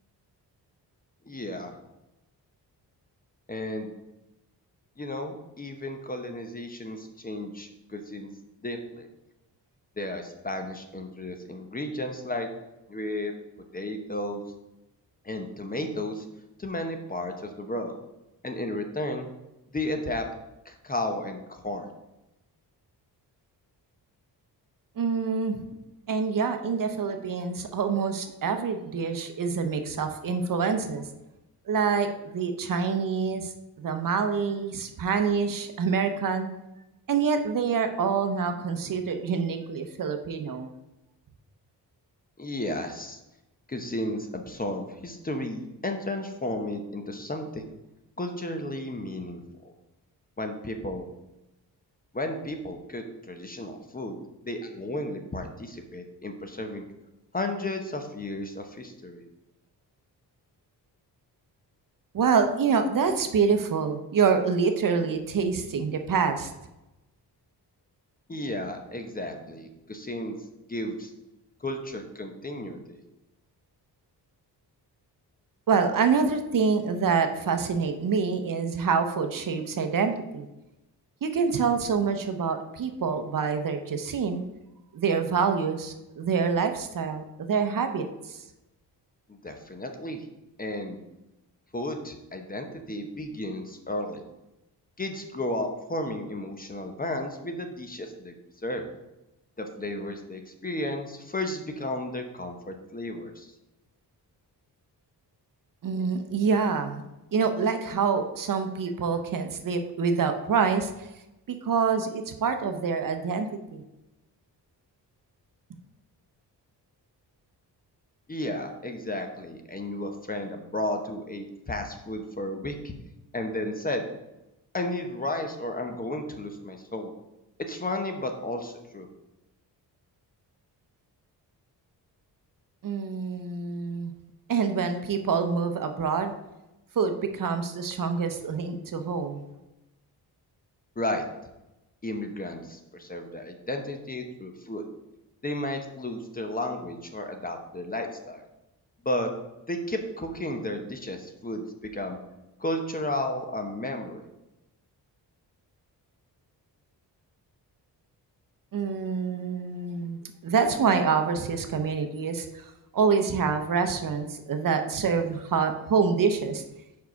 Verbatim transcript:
Yeah, and you know, even colonizations change cuisines deeply. The Spanish introduced ingredients like wheat, potatoes, and tomatoes to many parts of the world, and in return, they adapt cacao and corn. Mm, and yeah, in the Philippines, almost every dish is a mix of influences, like the Chinese, the Malay, Spanish, American, and yet they are all now considered uniquely Filipino. Yes, cuisines absorb history and transform it into something culturally meaningful. When people when people cook traditional food, they knowingly participate in preserving hundreds of years of history. Well, you know, that's beautiful. You're literally tasting the past. Yeah, exactly. Cuisines gives culture continuity. Well, another thing that fascinates me is how food shapes identity. You can tell so much about people by their cuisine, their values, their lifestyle, their habits. Definitely. And food identity begins early. Kids grow up forming emotional bonds with the dishes they serve. The flavors they experience first become their comfort flavors. Mm, yeah, you know, like how some people can sleep without rice because it's part of their identity. Yeah, exactly. I knew a friend abroad who ate fast food for a week and then said, I need rice or I'm going to lose my soul. It's funny but also true. Mm, and when people move abroad, food becomes the strongest link to home. Right. Immigrants preserve their identity through food. They might lose their language or adapt their lifestyle, but they keep cooking their dishes. Foods become cultural uh, memory. Mm, that's why overseas communities always have restaurants that serve ho- home dishes.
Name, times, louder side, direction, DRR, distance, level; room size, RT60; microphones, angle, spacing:
voice 1, 1.3-1.8 3.5-3.9 5.0-8.3 8.6-9.1 10.0-12.5 12.9-13.3 13.7-14.4 15.2-16.3 16.6-18.0 18.4-19.3 19.7-20.2 20.6-21.9 42.4-43.2 43.7-47.8 48.2-49.7 50.4-51.1 52.1-54.2 54.4-56.8 57.3-59.2 68.3-70.3 70.7-71.1 71.6-73.0 89.4-90.3 90.6-91.0 91.7-94.2 95.0-98.3 98.6-98.9 99.6-103.5 118.3-122.9 123.3-124.1 124.7-127.1 127.6-129.1 141.0-141.2 142.0-144.8 145.4-148.4 149.0-149.3 149.7-151.6 151.9-152.2 152.6-154.2, left 1 dB, 20° left, 5 dB, 0.8 m, -33 dB
voice 2, 25.0-25.6 26.1-31.0 31.7-33.5 33.8-36.5 37.1-40.7 62.1-66.5 75.7-80.5 81.2-84.4 84.9-88.4 105.8-107.0 107.3-111.1 111.5-113.8 132.8-134.1 134.5-136.3 137.0-139.4 158.7-162.7 162.9-166.6, right 5 dB, 50° right, 7 dB, 0.7 m, -26 dB
4.7 x 4.6 x 5.7 m, 0.94 s
cardioid pair, 90°, 41 cm